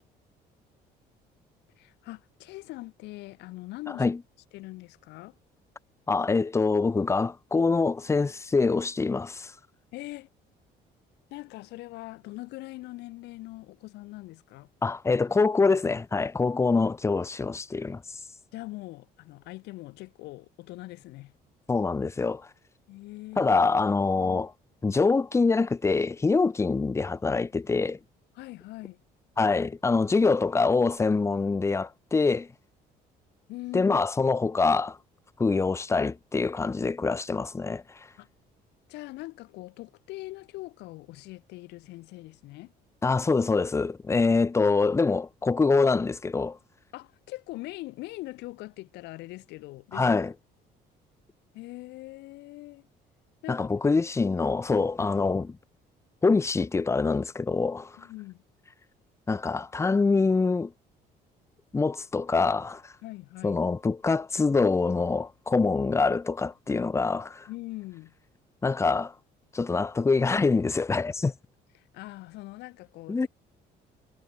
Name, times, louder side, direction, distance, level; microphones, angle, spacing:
voice 1, 1.7-4.1 4.5-5.4 9.9-10.3 11.3-14.7 18.5-21.3 22.9-23.6 24.1-24.4 28.4-29.0 33.5-34.0 38.2-38.3 38.9-42.7 46.9-50.2 51.5-52.9 53.4-53.7 54.7-55.1 58.0-58.4 63.0-63.6 67.5-68.1 71.7-73.3, left 19 dB, 90° left, 3.4 m, -42 dB
voice 2, 6.1-9.5 14.8-18.0 21.7-22.5 23.4-24.5 24.8-28.0 29.4-32.5 33.7-35.0 35.4-37.8 43.0-46.6 49.9-50.3 53.5-55.6 56.2-58.0 59.3-60.7 61.7-62.9 63.4-67.5 68.6-69.1 69.5-71.3 73.1-73.3, left 4 dB, 15° left, 0.7 m, -25 dB
cardioid pair, 110°, 17 cm